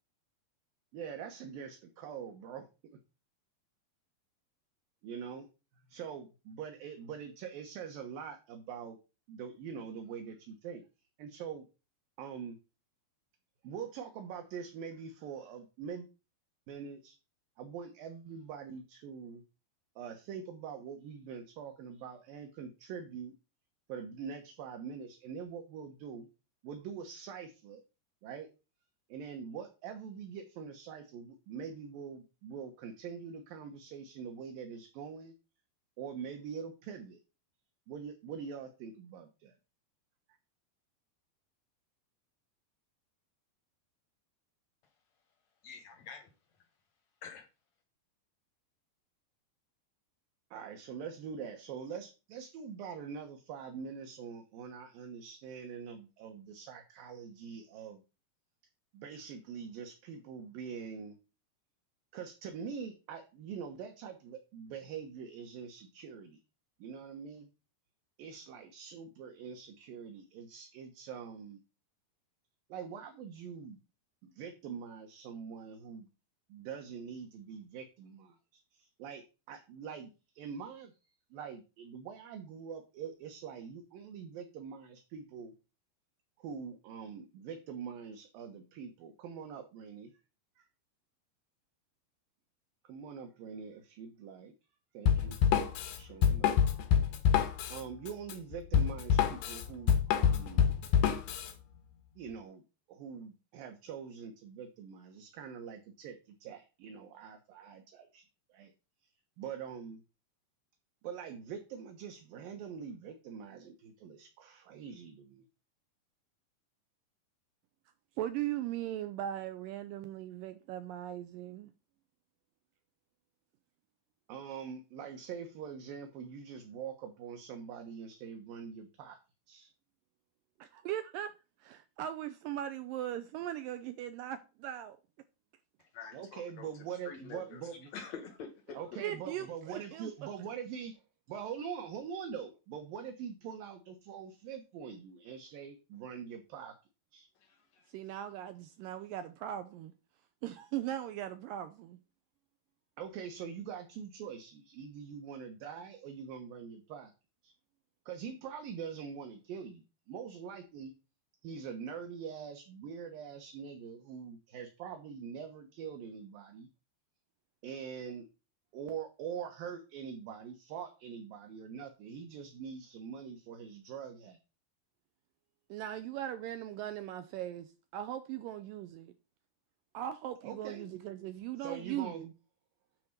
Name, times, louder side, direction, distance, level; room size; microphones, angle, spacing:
voice 1, 0.9-2.6 5.0-5.5 5.9-9.0 9.3-10.8 11.2-11.7 12.2-12.6 13.6-16.1 16.7-17.2 17.6-19.4 20.0-23.3 23.9-26.3 26.6-27.8 28.2-28.5 29.1-35.3 36.0-37.2 37.9-39.6 50.5-58.0 58.9-61.1 62.1-66.4 66.8-67.5 68.2-71.6 72.7-73.8 74.2-76.1 76.5-79.2 79.5-80.9 81.3-85.5 86.4-90.1 90.6-90.7 92.9-94.5 94.9-96.6 97.7-100.8 102.2-108.7 109.4-110.0 111.0-115.4 124.3-129.2 129.5-129.7 136.1-137.9 138.7-141.0 141.3-146.7 147.1-147.3 153.0-157.1 157.4-157.5 158.1-160.9 161.4-166.7 167.6-168.3 168.7-174.4 180.4-180.9 181.6-182.2, right 7 dB, 70° right, 2.7 m, -44 dB
voice 2, 45.6-46.3 47.2-47.5 135.9-137.6 137.9-139.0 147.4-147.9, left 6 dB, 70° left, 1.7 m, -47 dB
Drum kit, 95.1-101.5, left 8 dB, 85° left, 3.4 m, -27 dB
voice 3, 118.2-121.7 130.6-131.3 131.6-135.0 139.0-140.1 147.9-149.9 150.4-152.0 175.7-179.1 179.9-182.3, right 12 dB, 85° right, 2.0 m, -39 dB
9.6 x 4.2 x 6.6 m
omnidirectional pair, 4.6 m